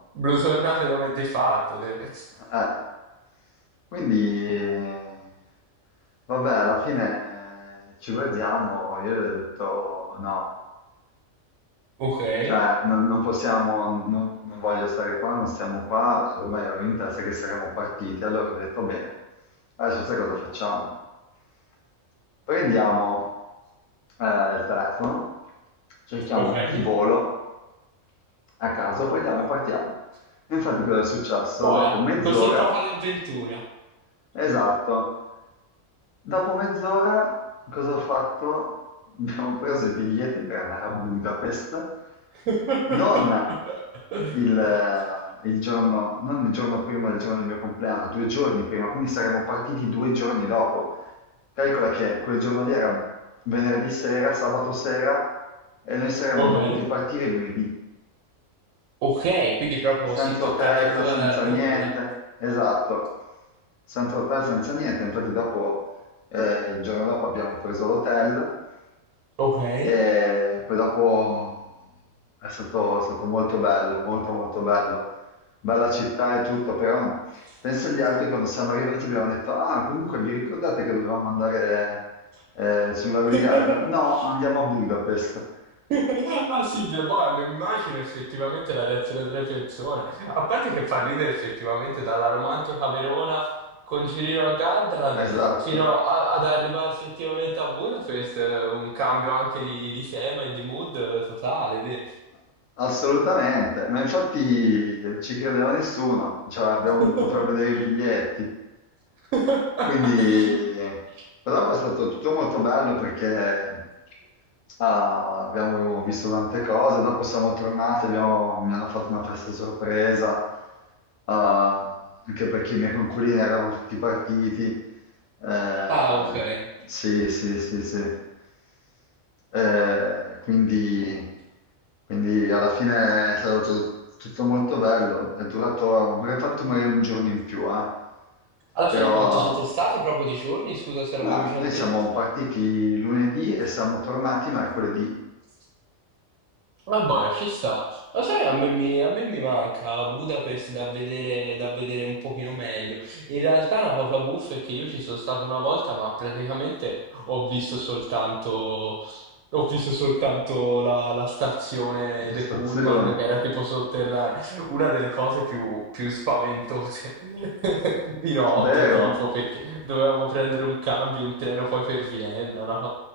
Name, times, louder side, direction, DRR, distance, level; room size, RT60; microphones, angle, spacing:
voice 1, 0.1-2.2 12.0-12.6 26.4-26.8 31.6-32.0 32.2-33.6 42.5-43.2 43.7-43.8 44.1-44.4 56.4-56.8 59.0-61.9 69.4-69.9 83.3-83.9 84.2-84.3 85.9-93.5 93.9-95.3 95.6-102.0 107.0-107.4 109.3-110.6 125.9-126.6 138.7-141.9 146.9-159.3 159.5-172.9, right 2 dB, 80° right, -2 dB, 1.0 m, -26 dB
voice 2, 2.4-2.8 3.9-5.3 6.3-10.5 12.5-19.1 19.8-20.9 22.5-23.3 24.2-25.3 26.1-27.3 28.6-29.9 30.5-32.7 34.3-35.1 36.2-37.3 37.7-38.7 39.1-41.9 42.9-43.5 44.3-50.9 51.6-53.0 53.5-55.3 55.8-57.7 60.2-62.1 62.4-63.1 63.9-65.8 66.3-68.5 69.8-71.6 72.4-75.0 75.6-82.0 82.5-85.4 95.1-95.8 102.8-108.5 109.8-111.0 111.5-113.8 114.8-120.4 121.3-122.0 122.3-124.8 125.4-126.3 126.9-128.1 129.5-131.3 132.1-133.9 134.2-137.9 138.9-139.6 141.2-145.1 162.5-163.2 168.6-169.2, left 4 dB, 75° left, -1 dB, 1.1 m, -24 dB
2.6 x 2.5 x 4.1 m, 1.0 s
omnidirectional pair, 1.4 m